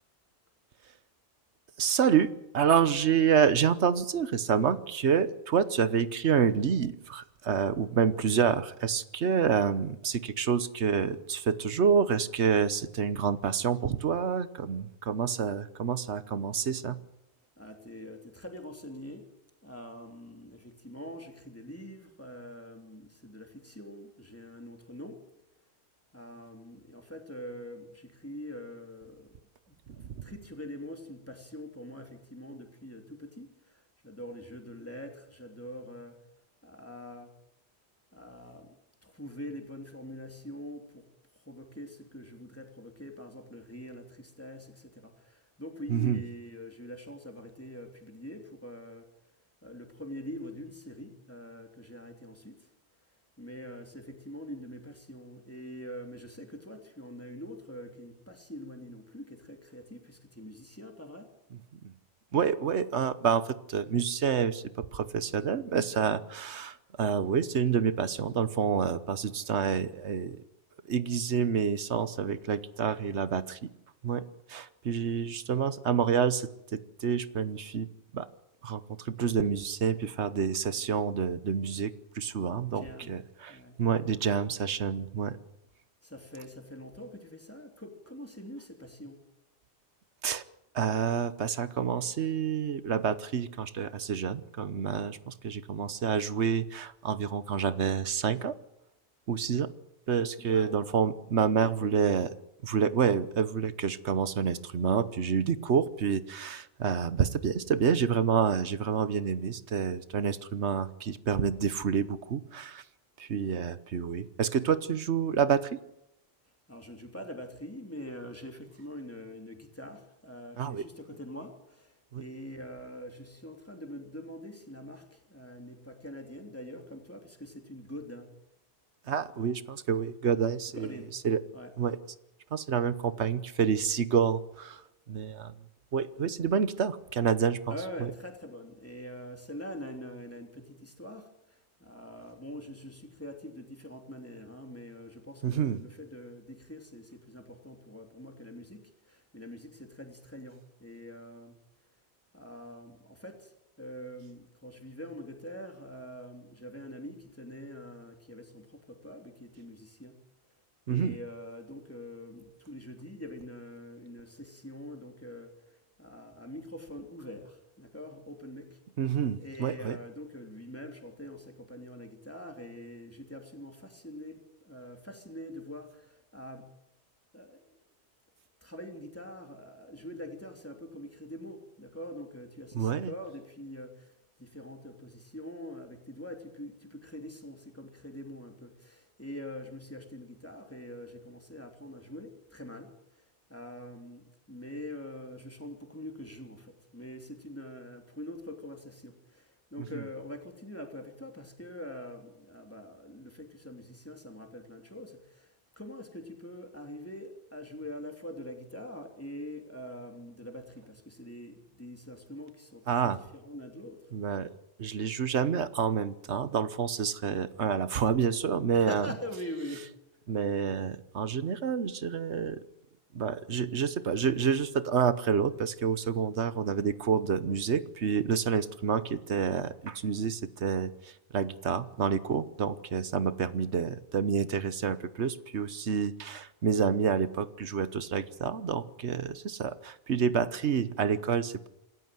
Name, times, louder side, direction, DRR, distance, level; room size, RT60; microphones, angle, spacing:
voice 1, 1.8-17.0 30.0-30.3 45.9-46.2 61.8-61.9 62.3-70.4 70.9-73.7 74.0-77.9 78.1-78.3 78.6-85.4 90.2-90.4 90.7-98.5 99.3-99.7 100.1-102.3 102.6-112.8 113.2-115.8 120.6-120.9 122.1-122.2 129.1-130.9 131.2-131.4 131.8-132.0 132.5-134.8 135.1-135.5 135.9-137.7 138.0-138.1 145.4-145.8 160.9-161.2 169.0-170.0 182.7-183.1 199.8-199.9 212.9-213.2 214.1-219.1 220.3-222.6 223.1-241.7, right 7 dB, 80° right, 15 dB, 1.3 m, -28 dB
voice 2, 17.6-25.3 26.1-29.4 29.7-36.3 36.6-37.3 38.1-41.1 41.3-49.1 49.6-52.7 53.4-61.3 82.7-83.2 83.5-83.8 86.0-89.3 100.4-100.8 101.6-101.9 116.7-128.4 130.7-131.3 131.5-131.8 137.7-151.6 152.3-153.5 153.8-160.3 160.9-168.8 169.4-176.8 177.3-177.8 178.6-214.1 218.7-220.0, left 1 dB, 10° left, 3 dB, 3.2 m, -44 dB
26.5 x 14.0 x 7.8 m, 0.86 s
omnidirectional pair, 1.1 m